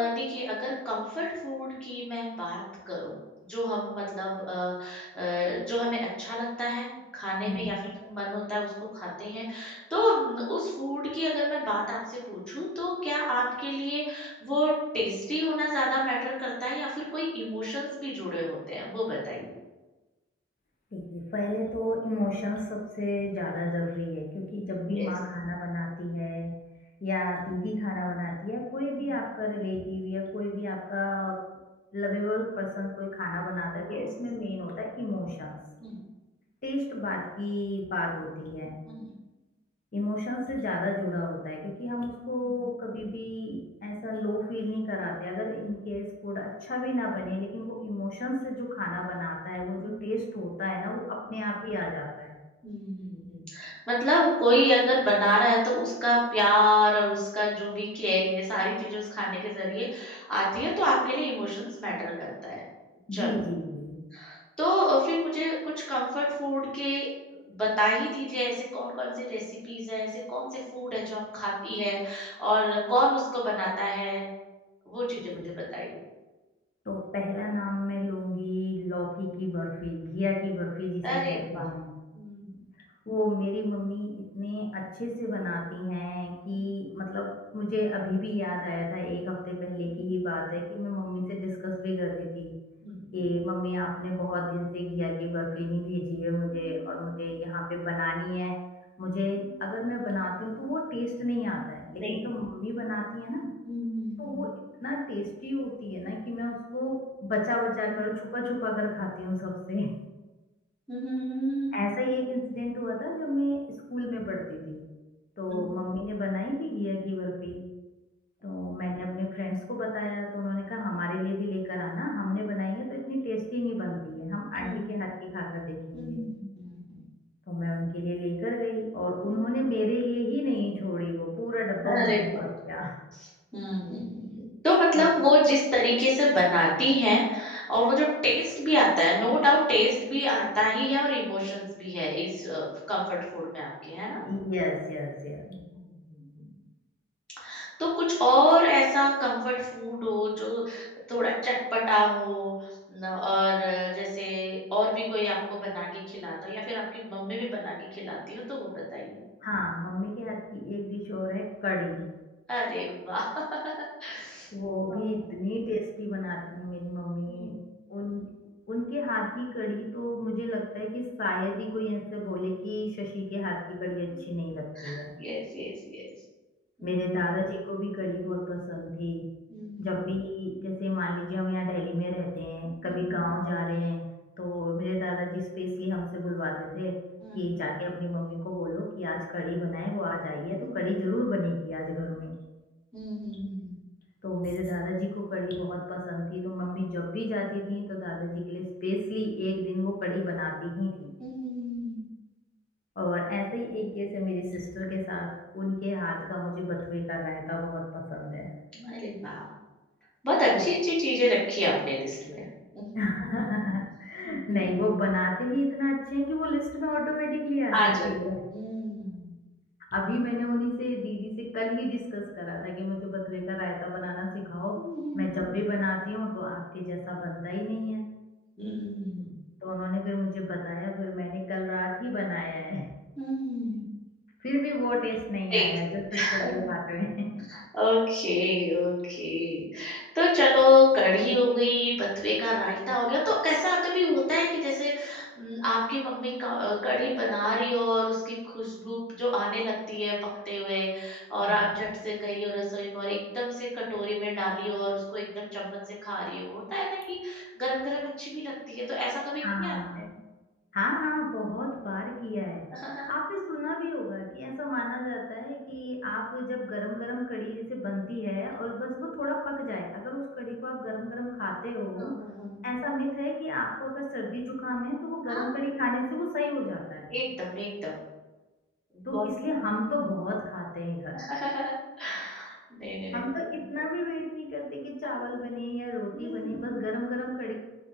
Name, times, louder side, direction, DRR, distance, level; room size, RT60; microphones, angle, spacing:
voice 1, 0.0-3.2 3.5-7.8 8.0-19.5 24.9-25.1 28.9-29.0 33.7-34.1 35.8-36.0 38.8-39.1 42.4-42.6 49.8-50.0 52.6-62.6 63.1-63.4 63.9-74.3 74.9-76.0 81.0-81.7 82.1-82.6 92.8-93.0 96.5-97.0 99.3-99.5 102.0-102.1 103.6-104.4 107.7-108.0 110.9-111.8 115.5-115.7 124.6-124.9 125.9-127.0 129.2-129.4 131.8-132.2 133.5-144.2 145.4-146.5 147.4-159.2 162.5-164.5 164.8-165.0 167.3-167.7 174.8-176.1 176.8-177.0 179.5-180.0 182.7-183.1 187.2-187.4 190.5-190.7 192.9-193.8 201.2-202.0 208.7-209.5 210.2-212.5 212.7-212.9 213.2-213.3 214.2-214.7 217.7-218.1 218.5-219.3 224.8-225.3 228.6-229.3 233.2-233.8 235.5-235.7 236.1-236.6 237.5-250.2 250.4-260.1 262.7-263.2 272.0-272.6 275.2-275.4 277.1-278.0 278.9-279.3 281.1-283.2 286.1-286.9, left 1 dB, 5° left, -7 dB, 0.8 m, -28 dB
voice 2, 20.9-26.5 27.0-31.4 31.9-35.6 36.6-38.7 39.9-52.4 63.1-64.0 75.3-75.5 76.9-81.9 83.1-92.5 93.1-98.5 99.0-103.5 104.2-109.9 111.7-113.6 113.9-114.8 115.4-117.6 118.4-126.2 127.5-133.0 134.9-135.0 144.2-145.5 159.4-162.0 164.3-167.6 167.9-168.3 168.7-175.1 176.8-179.2 179.8-184.0 184.4-187.0 187.3-192.3 194.2-201.1 203.0-208.5 210.5-210.6 212.9-218.4 219.9-224.8 225.1-228.0 229.6-232.9 234.4-237.4 251.4-251.8 257.6-257.7 259.4-260.1 260.7-262.6 262.9-272.1 272.6-277.1 279.1-281.2 283.1-287.5, left 1 dB, 45° left, 1 dB, 0.5 m, -32 dB
2.5 x 2.4 x 3.8 m, 1.1 s
head